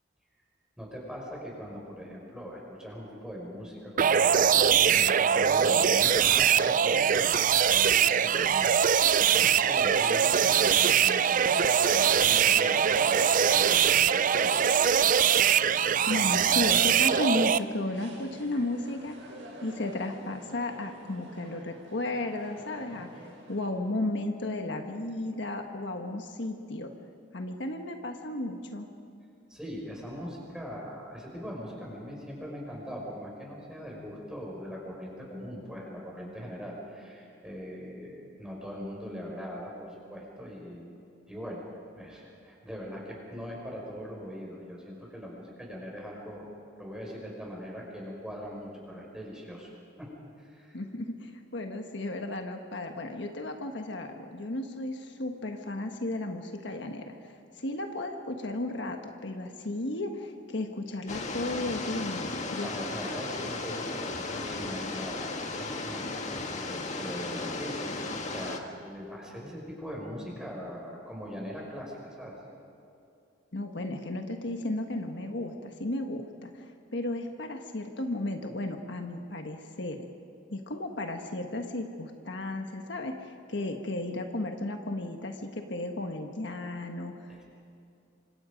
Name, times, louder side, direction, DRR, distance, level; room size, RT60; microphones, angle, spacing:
voice 1, 0.8-7.4 7.7-14.8 29.5-40.9 41.3-41.6 41.9-46.5 46.8-49.7 50.0-50.1 50.4-50.8 62.5-72.3 87.3-87.4, equal, 5° right, -3 dB, 5.9 m, -41 dB
sound 1, 4.0-17.6, right 8 dB, 45° right, 0.5 m, -22 dB
sound 2, 11.2-23.7, right 1 dB, 75° right, 6.3 m, -50 dB
voice 2, 16.1-19.2 19.6-26.9 27.3-28.9 50.7-62.7 73.5-80.1 80.5-87.3, left 2 dB, 65° left, 4 dB, 1.4 m, -34 dB
sound 3, 61.1-68.6, left 3 dB, 40° left, 1.7 m, -35 dB
27.0 x 25.5 x 5.2 m, 2.6 s
head